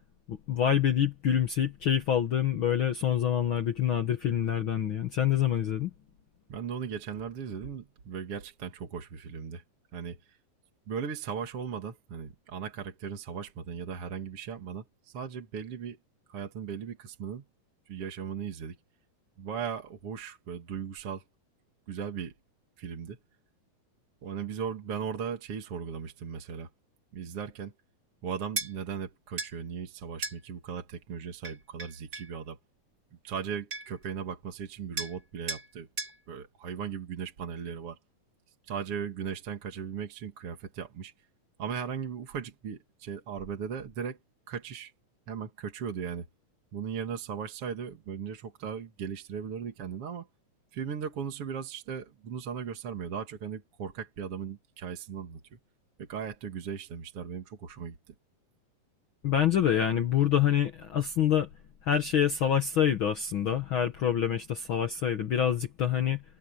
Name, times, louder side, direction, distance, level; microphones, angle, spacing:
voice 1, 0.3-5.9 59.2-61.5 61.8-66.2, left 9 dB, 75° left, 1.1 m, -26 dB
voice 2, 6.5-9.6 9.9-10.4 10.9-16.0 16.3-17.4 17.9-18.8 19.4-21.2 21.9-22.3 22.8-23.2 24.2-26.7 27.1-27.7 28.2-32.6 33.2-35.9 36.3-38.0 38.6-41.1 41.6-44.2 44.5-44.9 45.3-46.3 46.7-50.3 50.7-55.6 56.0-58.1, right 7 dB, 45° right, 2.5 m, -37 dB
sound 1, 28.6-28.7 29.4-29.5 30.2-30.4 31.4-32.3 33.4-33.5 33.7-34.0 35.0-35.2 35.5-35.7 36.0-36.2, right 3 dB, 25° right, 3.4 m, -35 dB
omnidirectional pair, 4.0 m